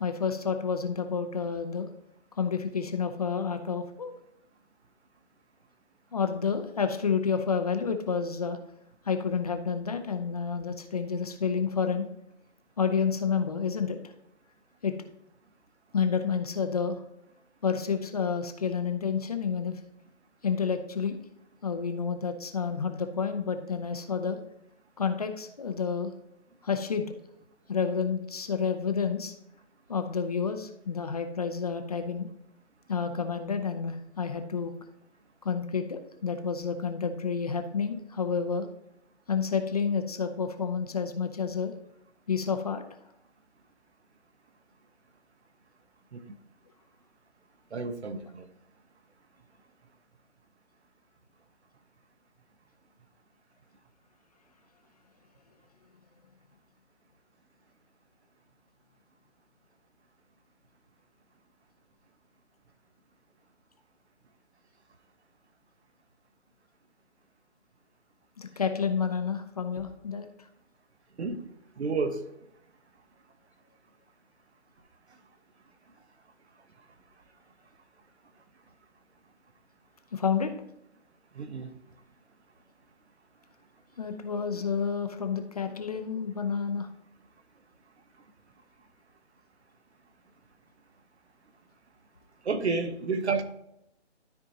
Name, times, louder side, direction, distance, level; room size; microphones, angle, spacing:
voice 1, 0.0-1.9 2.4-4.1 6.1-8.6 9.1-12.1 12.8-14.0 14.8-14.9 15.9-17.0 17.6-19.8 20.4-21.2 21.6-24.4 25.0-26.1 26.6-27.1 27.7-29.3 29.9-32.3 32.9-34.7 35.4-38.7 39.3-41.7 42.3-42.8 68.4-70.2 80.1-80.5 84.0-86.9, left 6 dB, 35° left, 0.6 m, -29 dB
voice 2, 47.7-48.5 71.2-71.4 71.8-72.2 81.4-81.7 92.4-93.4, right 4 dB, 65° right, 1.1 m, -30 dB
13.0 x 4.5 x 2.7 m
figure-of-eight pair, 150°, 35 cm